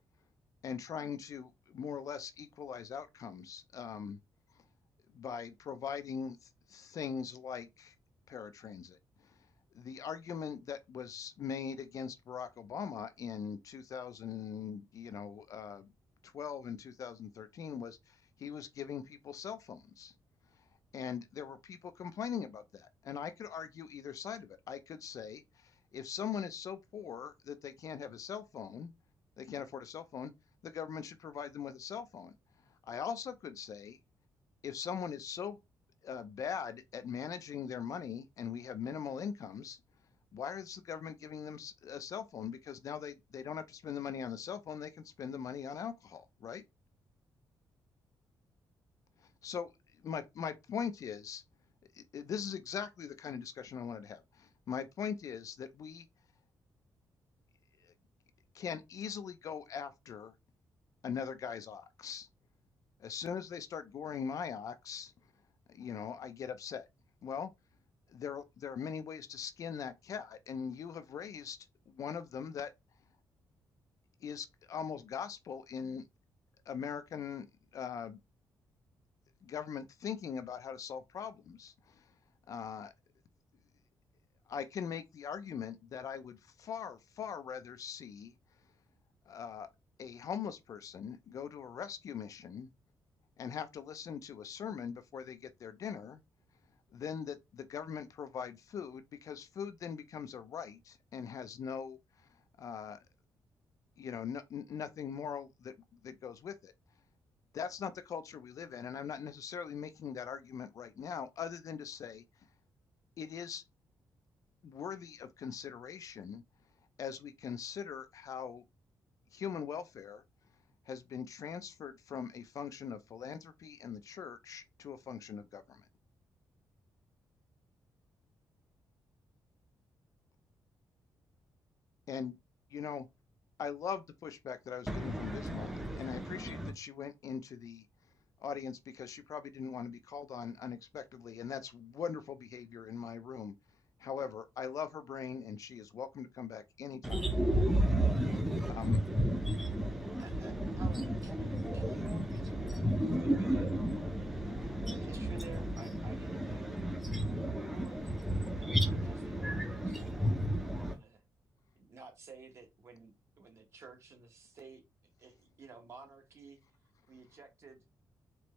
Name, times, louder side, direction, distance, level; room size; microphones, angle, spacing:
voice 1, 0.6-4.2 5.1-7.9 8.3-9.4 9.7-15.9 16.2-20.1 20.9-28.9 29.4-30.3 30.6-32.3 32.8-34.0 34.6-35.6 36.0-39.8 40.3-46.6 49.2-49.7 50.0-51.4 51.9-56.1 57.8-57.9 58.5-60.3 61.0-62.3 63.0-65.1 65.7-66.9 67.2-67.5 68.1-71.6 71.9-72.7 74.2-76.0 76.7-77.5 77.7-78.2 79.4-82.1 82.5-82.9 84.5-88.3 89.3-89.7 90.0-92.7 93.4-96.2 96.9-102.3 102.6-103.0 104.0-106.7 107.5-112.2 113.2-113.6 114.6-116.4 117.0-118.6 119.3-120.2 120.9-125.9 132.1-132.4 132.7-133.1 133.6-135.7 136.0-137.9 138.4-143.5 144.0-147.2 148.7-149.0, left 7 dB, 50° left, 0.4 m, -41 dB
voice 2, 134.9-136.7 147.0-161.0, equal, ahead, 0.6 m, -33 dB
voice 3, 150.2-152.8 153.1-153.7 154.6-156.8 157.7-158.0 158.6-159.0 159.3-161.2 161.8-164.8 165.2-166.6 167.1-167.8, right 4 dB, 40° right, 1.2 m, -53 dB
4.5 x 3.1 x 3.0 m
wide cardioid pair, 170°, 7 cm